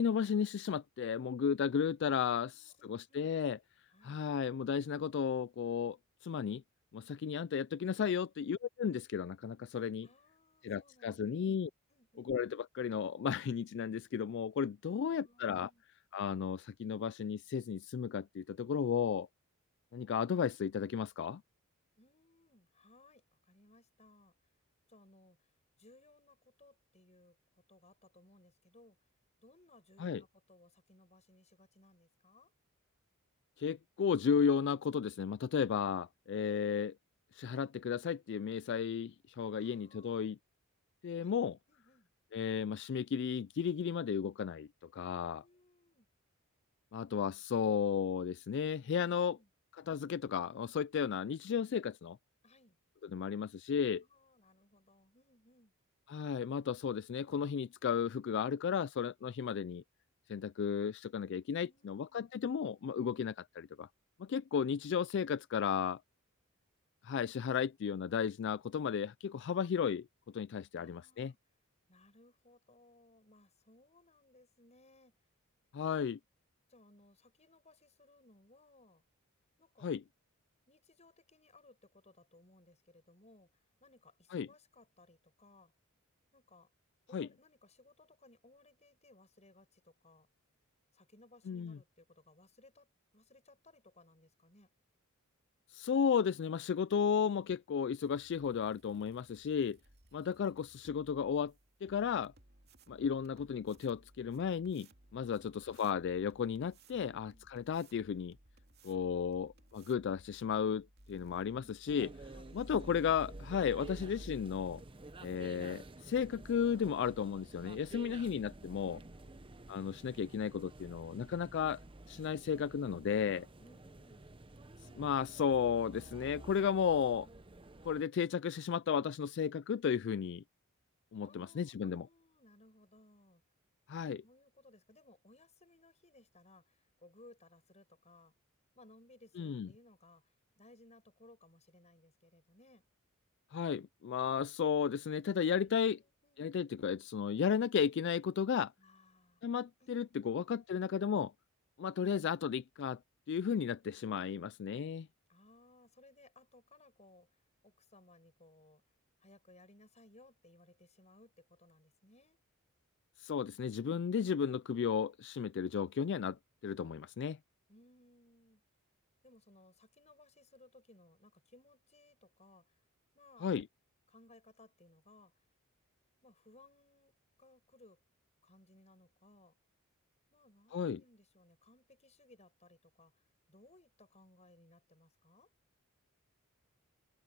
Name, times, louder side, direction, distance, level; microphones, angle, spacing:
voice 1, 0.0-3.6 4.0-6.0 6.2-6.6 6.9-10.1 10.6-11.7 12.2-15.7 16.1-19.3 19.9-21.4 30.0-30.2 33.6-36.9 37.3-40.4 41.0-41.6 42.3-44.7 44.9-45.4 46.9-49.4 49.9-52.2 53.0-54.0 56.1-59.8 60.3-63.9 64.2-66.0 67.0-70.1 70.3-71.3 75.7-76.2 79.8-80.0 84.3-84.5 87.1-87.3 91.5-91.8 95.7-99.8 100.1-101.5 101.8-102.3 102.9-108.4 108.8-112.1 112.5-114.8 115.2-119.0 119.7-121.8 122.1-123.5 124.8-127.3 127.9-130.4 131.1-132.1 133.9-134.2 139.4-139.7 143.5-146.0 146.4-148.7 149.4-151.3 151.8-153.0 153.3-155.1 163.2-166.4 166.6-167.4 173.4-173.7 180.7-181.0, left 7 dB, 55° left, 0.3 m, -34 dB
voice 2, 2.3-3.3 3.9-4.2 10.0-12.3 14.9-15.8 22.0-24.3 24.9-25.4 25.8-29.0 29.4-32.5 39.5-40.3 41.2-41.4 41.7-42.1 45.3-46.1 49.0-49.5 52.4-52.8 54.0-55.7 61.6-62.3 62.8-63.2 70.7-71.4 71.9-75.1 76.7-79.0 79.6-80.0 80.7-83.5 83.8-85.7 86.3-86.7 87.1-90.3 90.9-94.7 102.9-103.3 105.2-106.0 107.1-107.5 108.9-109.7 111.6-111.8 112.3-112.6 117.9-118.8 119.2-119.4 123.6-124.3 131.2-133.4 134.2-138.3 138.7-142.8 145.1-146.5 148.8-149.4 149.8-150.4 155.3-157.3 157.6-158.8 159.2-162.4 167.7-168.6 169.2-172.8 173.1-173.5 174.1-175.3 176.2-177.1 177.4-178.0 178.4-179.5 180.3-185.5, left 2 dB, 30° left, 7.5 m, -63 dB
sound 1, 98.0-115.6, right 1 dB, 45° right, 2.7 m, -64 dB
sound 2, 111.9-128.0, right 2 dB, 25° right, 0.8 m, -51 dB
head